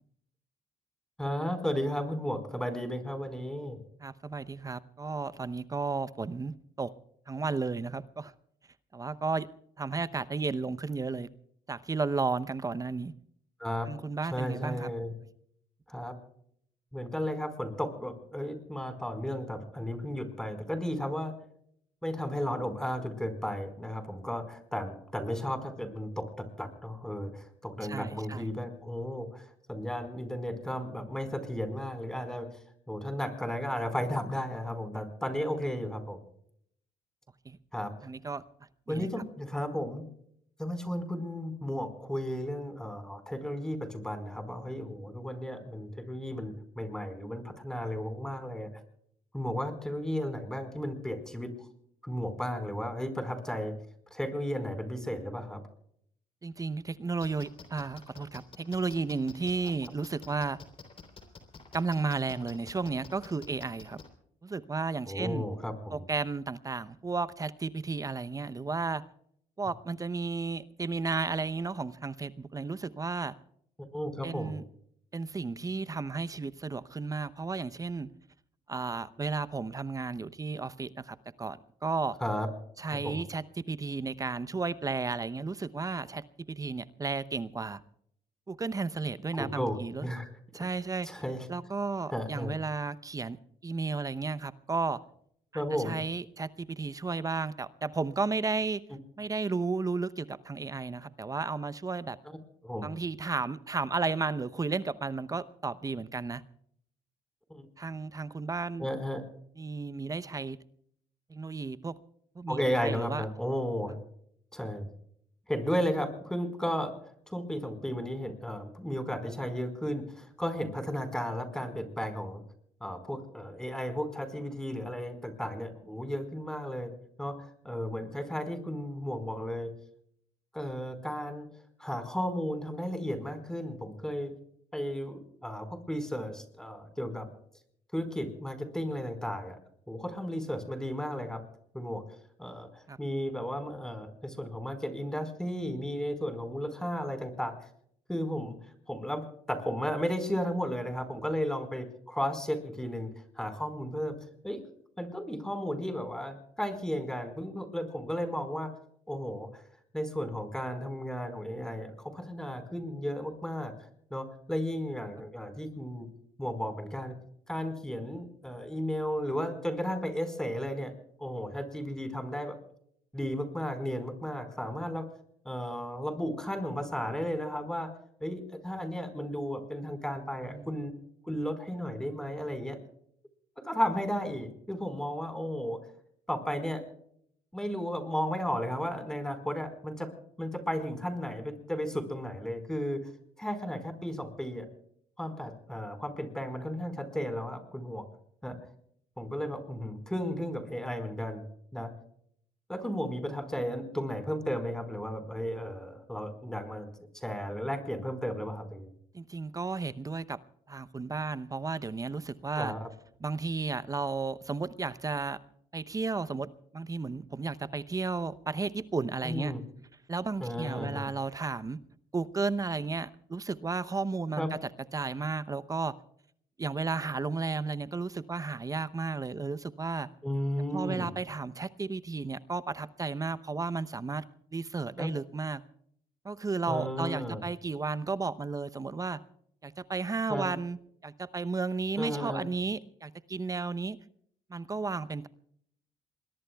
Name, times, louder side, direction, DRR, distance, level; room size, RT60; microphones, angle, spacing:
voice 1, 1.2-3.8 13.6-13.9 14.2-15.1 15.9-16.1 16.9-21.3 22.0-32.6 32.9-36.2 37.7-37.9 38.9-40.1 40.6-48.7 49.3-51.5 52.0-53.7 54.1-55.6 65.1-66.0 73.9-74.6 82.2-82.5 82.9-83.2 89.3-90.3 91.0-91.5 92.1-92.6 95.5-96.0 102.2-102.4 102.6-102.9 107.5-107.7 108.8-109.2 112.5-114.0 114.5-114.9 115.5-117.0 117.3-122.4 122.8-126.9 127.2-129.7 130.5-131.5 131.8-134.3 134.7-137.3 137.9-139.6 139.9-141.4 141.7-142.0 142.4-147.7 148.1-148.6 148.9-153.1 153.3-154.2 154.4-154.6 155.0-158.7 159.1-159.6 159.9-163.7 164.1-166.1 166.4-167.1 167.5-170.9 171.2-172.6 173.1-175.1 175.4-177.9 178.2-180.9 181.2-182.8 183.6-185.8 186.3-186.8 187.5-190.1 190.4-193.1 193.4-194.7 195.2-198.1 198.4-198.6 199.2-201.4 201.7-201.9 202.7-206.9 207.1-208.9 212.6-212.9 219.2-219.6 220.4-221.1 224.4-224.5 230.2-231.1 235.0-235.1 236.7-237.4 240.3-240.5 242.0-242.5, equal, 5° left, 7 dB, 4.6 m, -34 dB
voice 2, 4.0-6.9 7.3-8.3 8.9-9.5 9.8-11.3 11.7-13.1 13.9-14.9 27.8-28.4 37.5-37.6 38.0-38.4 38.9-39.1 56.4-60.6 61.7-64.0 64.4-65.4 65.9-69.0 69.6-73.3 74.2-74.6 75.1-78.1 78.7-82.2 82.8-87.8 88.5-90.1 90.5-91.1 91.5-93.4 93.6-95.0 95.5-98.8 99.2-102.2 102.8-106.4 107.8-108.9 109.6-110.6 111.3-111.9 112.4-113.2 142.9-143.0 180.4-180.7 209.1-210.4 210.7-212.7 213.2-215.4 215.7-219.5 220.1-221.8 222.1-224.6 224.9-225.9 226.6-230.1 230.7-234.2 234.5-235.6 236.2-239.2 239.6-240.8 241.0-244.0 244.5-245.3, right 4 dB, 25° right, 14 dB, 0.7 m, -33 dB
sound 1, 57.2-64.1, left 5 dB, 45° left, 3.5 m, -49 dB
27.5 x 22.0 x 2.3 m, 0.68 s
supercardioid pair, 70°, 14 cm